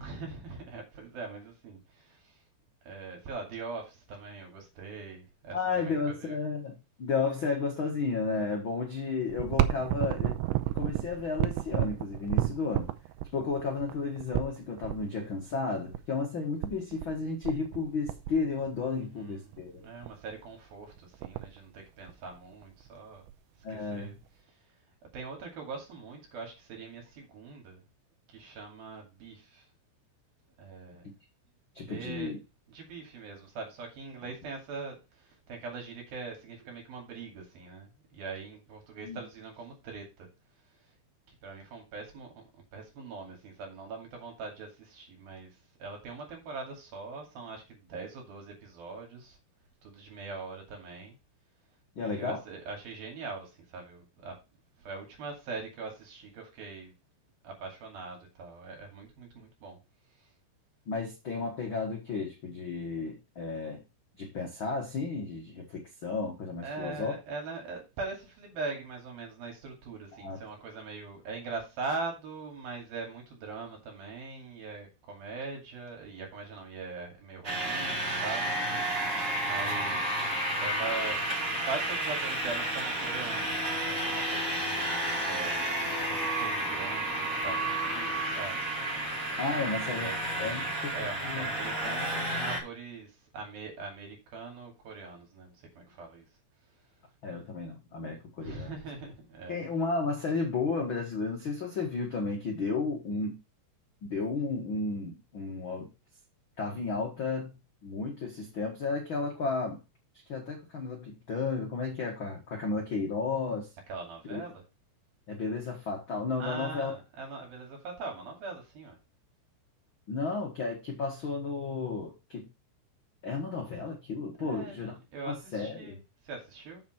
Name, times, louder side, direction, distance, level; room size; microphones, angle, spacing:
voice 1, 0.0-2.4 2.8-6.4 18.9-19.6 19.8-23.3 23.7-24.1 25.1-27.8 28.3-29.7 30.6-31.1 31.9-32.3 32.7-40.3 41.3-42.4 42.7-45.5 45.8-49.4 49.8-51.2 52.0-54.3 54.8-56.9 57.4-59.8 66.6-79.0 79.4-80.2 80.6-81.2 81.6-85.6 85.9-88.7 89.5-96.2 98.4-99.6 113.9-114.6 116.4-119.0 124.3-126.8, right 4 dB, 55° right, 4.1 m, -42 dB
voice 2, 5.5-10.4 10.7-12.9 13.3-19.8 23.6-24.1 31.0-31.1 31.7-32.4 39.0-39.2 51.9-52.4 60.8-63.8 64.2-67.1 70.1-70.4 89.4-90.1 90.4-91.5 97.2-98.7 99.5-103.4 104.0-105.9 106.6-107.6 107.8-109.8 110.3-113.7 114.3-114.4 115.3-116.9 120.1-122.5 123.2-124.9 125.3-126.0, left 4 dB, 85° left, 1.1 m, -33 dB
sound 1, 9.3-15.0 15.9-16.0 16.3-16.4 16.6-17.1 17.4-17.8 18.1-19.0 19.5-19.6 20.0-20.3 20.7-20.8 21.0-21.6 22.1-22.9 23.3-23.4 24.2-24.3, right 14 dB, 85° right, 3.0 m, -31 dB
sound 2, 77.4-92.6, right 1 dB, 25° right, 1.8 m, -31 dB
7.6 x 7.3 x 4.4 m
omnidirectional pair, 5.2 m